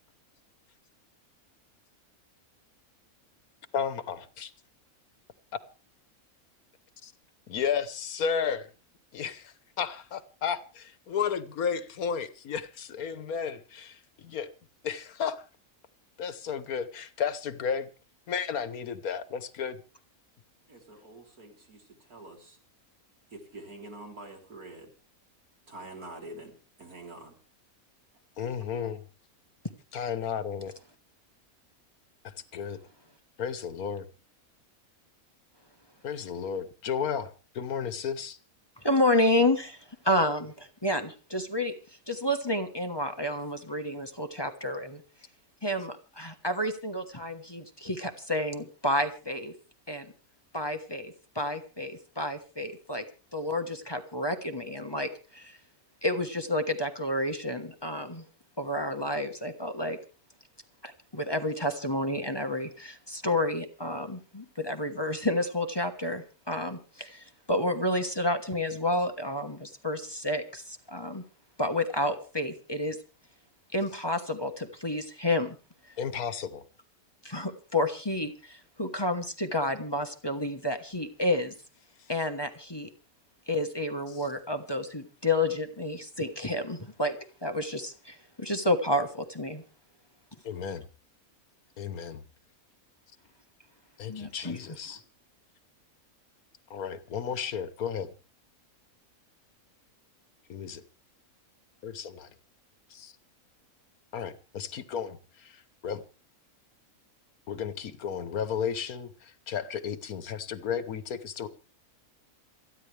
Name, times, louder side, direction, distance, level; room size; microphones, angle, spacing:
voice 1, 3.7-4.5 7.0-7.1 7.5-8.7 9.1-14.5 14.8-15.4 16.2-17.9 18.3-19.8 28.4-29.0 29.9-30.7 32.2-32.8 33.4-34.1 36.0-38.4 76.0-76.6 82.0-82.1 84.1-84.3 90.4-90.9 91.8-92.2 94.0-95.0 96.7-98.1 100.5-100.8 101.8-102.3 102.9-103.1 104.1-106.0 107.5-111.5, left 7 dB, 80° left, 1.5 m, -33 dB
voice 2, 20.7-21.8 22.1-22.6 23.3-24.9 25.7-26.5 26.8-27.3, right 2 dB, 90° right, 3.9 m, -45 dB
voice 3, 38.8-41.7 42.1-45.0 45.6-49.5 49.9-50.1 50.5-53.0 53.3-55.6 56.0-58.2 58.6-60.0 60.8-71.2 71.6-73.0 73.7-75.6 77.2-81.5 82.1-82.9 83.5-87.2 87.4-89.6 94.1-94.6, left 1 dB, 20° left, 1.1 m, -30 dB
27.5 x 10.0 x 3.3 m
omnidirectional pair, 1.5 m